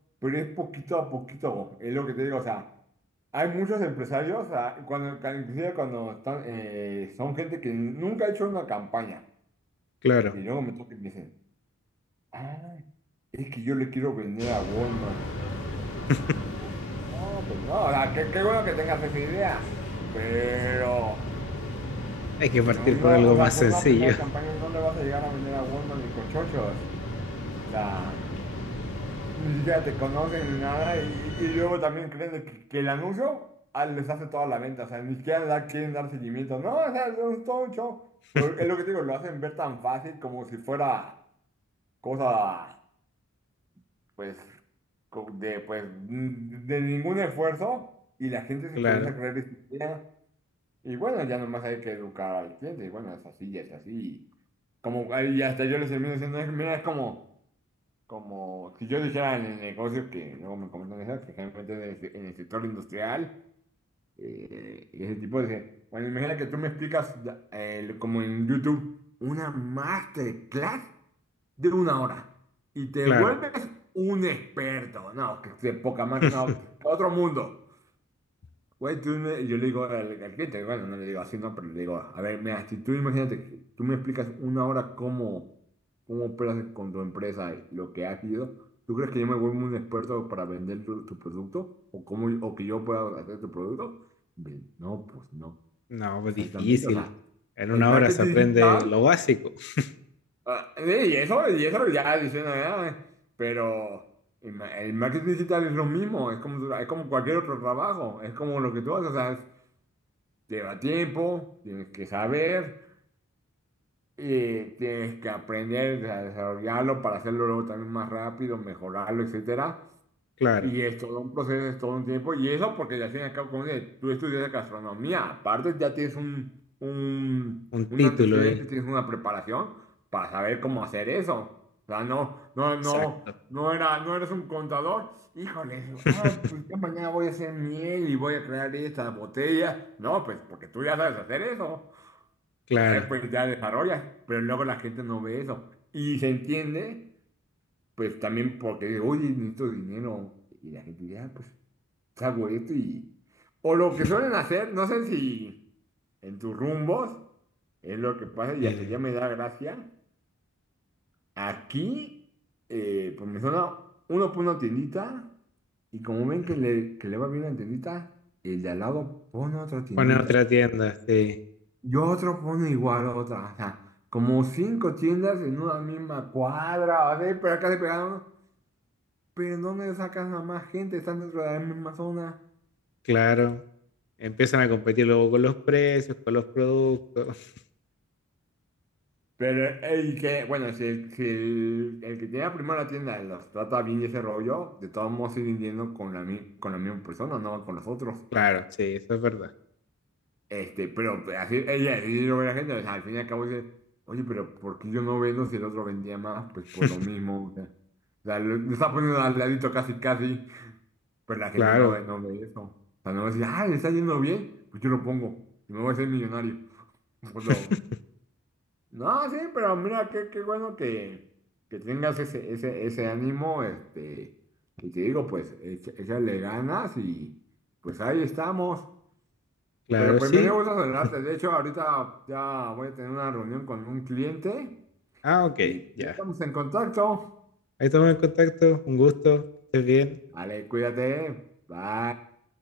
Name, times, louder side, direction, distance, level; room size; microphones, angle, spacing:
voice 1, 0.2-2.7 3.3-9.2 10.3-11.3 12.3-12.8 13.4-15.3 15.7-15.9 16.6-16.7 17.1-19.7 20.1-21.2 22.6-26.8 27.6-28.2 29.4-33.5 33.7-38.0 38.3-41.1 42.0-42.7 44.2-44.6 45.1-47.9 48.2-50.0 50.8-54.2 54.8-57.2 58.1-63.3 64.2-65.7 65.9-68.9 69.2-70.9 71.6-72.3 72.8-76.5 76.8-77.5 78.8-85.5 86.1-88.5 88.9-94.0 94.4-95.5 96.4-97.1 97.7-98.9 100.5-103.0 103.4-104.0 104.4-109.4 110.5-112.7 114.2-119.8 120.6-126.5 126.8-129.8 130.1-131.5 131.9-133.2 133.5-142.1 142.8-145.7 145.9-147.1 148.0-150.4 150.6-151.5 152.2-153.1 153.6-155.6 156.2-157.2 157.8-159.9 161.4-162.1 162.7-163.8 164.1-165.3 165.9-168.1 168.4-170.3 171.8-173.8 174.1-178.3 179.4-182.4 189.4-198.2 200.5-203.7 204.1-207.7 208.2-210.8 211.3-212.7 213.0-215.4 215.7-216.7 217.2-217.7 218.9-221.2 221.7-224.3 224.8-227.4 227.8-228.9 230.0-234.8 235.6-237.3 240.3-241.4 241.7-242.1, right 2 dB, 15° right, 0.6 m, -29 dB
voice 2, 10.0-10.3 16.1-16.2 22.4-24.2 38.4-38.5 48.8-49.1 73.1-73.3 76.2-76.6 95.9-97.0 97.6-99.9 120.4-120.7 127.7-128.6 132.9-133.1 136.1-136.3 142.7-143.0 158.6-158.9 170.0-171.4 183.1-183.6 184.2-187.3 198.3-199.5 206.8-207.0 211.6-211.9 217.5-217.6 229.9-230.5 235.2-236.2 237.8-239.4 239.7-240.2, left 5 dB, 55° left, 0.4 m, -22 dB
sound 1, 14.4-31.6, left 1 dB, 75° left, 2.9 m, -34 dB
18.5 x 6.5 x 4.5 m
head